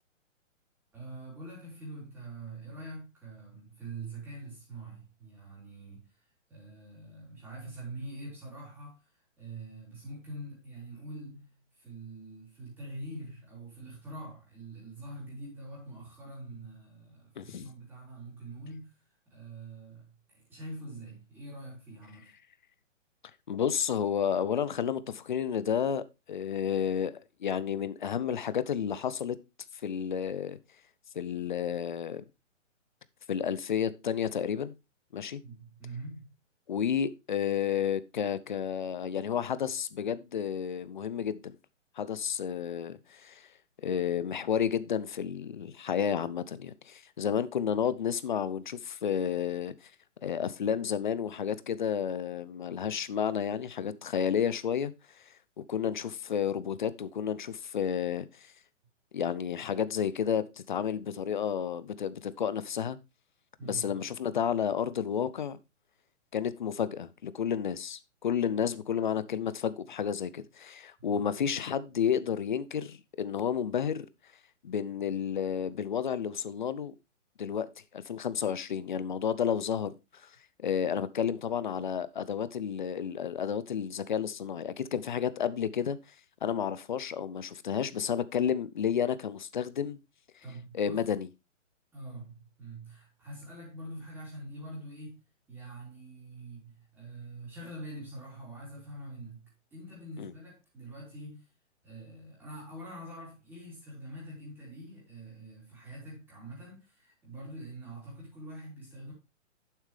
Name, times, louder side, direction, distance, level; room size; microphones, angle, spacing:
voice 1, 0.9-22.3 35.4-36.3 63.6-64.0 71.0-71.1 90.4-91.0 91.9-101.5 101.8-109.1, right 1 dB, 5° right, 3.4 m, -45 dB
voice 2, 17.4-17.7 23.5-29.4 29.8-30.6 31.1-32.2 33.3-34.7 35.1-35.4 36.7-41.6 42.0-43.5 43.8-49.7 50.2-54.9 55.6-58.3 59.1-63.0 63.6-65.6 66.3-74.1 74.6-76.9 77.4-79.9 80.2-80.3 80.6-86.0 86.4-90.0 90.7-91.3 100.2-100.3, left 8 dB, 40° left, 0.5 m, -31 dB
8.9 x 7.5 x 3.3 m
hypercardioid pair, 165°, 38 cm